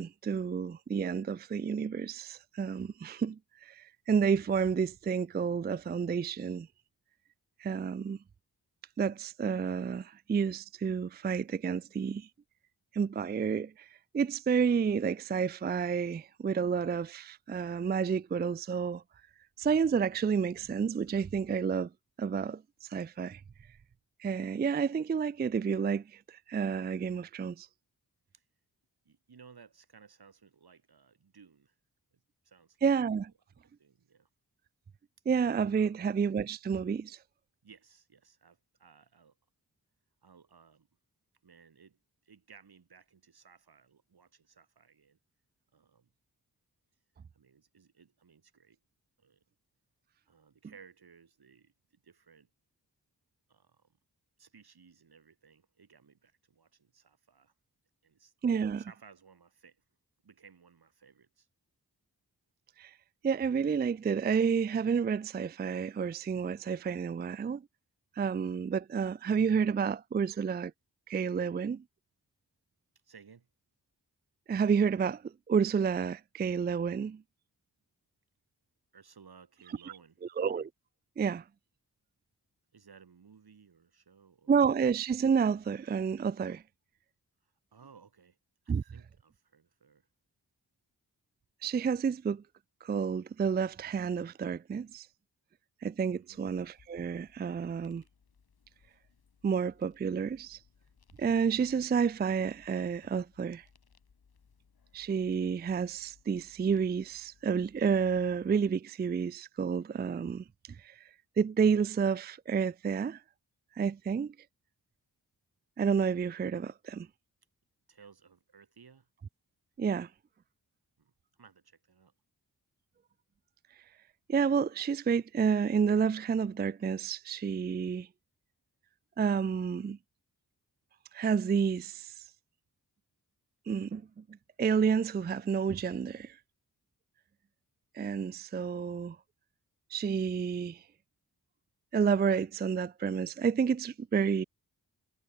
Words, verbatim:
to the end of the universe. Um, and they formed this thing called a foundation, um, that's uh, used to fight against the empire. It's very like sci-fi with a lot of uh, magic, but also science that actually makes sense, which I think I love about sci-fi. Uh, yeah, I think you like it if you like uh, Game of Thrones. Y- you know, that's kind of sounds like uh, Dune. It sounds Yeah, a lot like Dune. Yeah. yeah, a bit. Have you watched the movies? Yes, yes. I've, I, I'll, I'll, um, man, it it got me back into sci-fi, l- watching sci-fi again. Um, I mean, it's, it's it, I mean, it's great. Uh, uh, the characters, the the different um, species and everything. It got me back to watching sci-fi, and it's, Yeah, sci-fi is one of my fa- became one of my favorites. yeah, I really liked it. I haven't read sci-fi or seen what sci-fi in a while. Um, but uh, have you heard about Ursula K. Le Guin? Say again? Have you heard about Ursula K. Le Guin? Ursula K. Lowen. Yeah. Is that a movie or a show or? No, uh, she's an author. An author. Oh, okay. I think I've heard of her. She has this book called The Left Hand of Darkness. I think it's one of her um, more populars. And she's a sci-fi uh, author. She has this series, a, a really big series called um, The Tales of Earthea, I think. I don't know if you've heard about them. Tales of Earthia. Yeah. Hmm. I'm gonna have to check that out. Yeah, well, she's great. Uh, in The Left Hand of Darkness, she um, has these mm, aliens who have no gender. And so she elaborates on that premise. I think it's very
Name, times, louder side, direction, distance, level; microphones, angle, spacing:
voice 1, 0.0-6.7 7.6-8.2 9.0-12.3 12.9-13.9 14.1-19.0 19.6-21.9 22.2-23.4 24.2-27.7 32.8-33.3 35.3-37.2 58.4-58.8 62.8-62.9 63.2-67.6 68.2-70.7 71.1-71.8 74.5-77.2 80.4-80.7 81.2-81.4 84.5-86.6 88.7-88.8 91.6-92.4 92.8-95.1 95.8-98.0 99.4-100.6 101.2-103.6 104.9-110.4 110.8-111.0 111.4-113.2 113.8-114.3 115.8-117.1 119.8-120.1 124.3-128.1 129.2-130.0 131.1-132.2 133.7-134.0 134.6-136.4 137.9-139.2 139.9-140.8 141.9-144.4, right 6 dB, 25° right, 0.4 m, -30 dB
voice 2, 29.0-31.8 32.1-32.8 33.6-34.3 35.8-36.0 37.6-39.4 40.2-40.9 41.4-45.2 45.7-46.1 47.3-48.8 49.2-49.4 50.3-52.5 53.5-53.9 54.4-57.5 58.0-58.3 58.8-59.8 60.2-61.5 73.0-73.5 78.9-80.2 82.7-84.6 87.4-88.4 88.6-90.1 96.1-96.4 117.9-119.1 121.0-122.1, right 6 dB, 75° right, 4.3 m, -59 dB
Crackling Knee, 96.3-108.7, left 6 dB, 75° left, 5.4 m, -65 dB
cardioid pair, 65°, 38 cm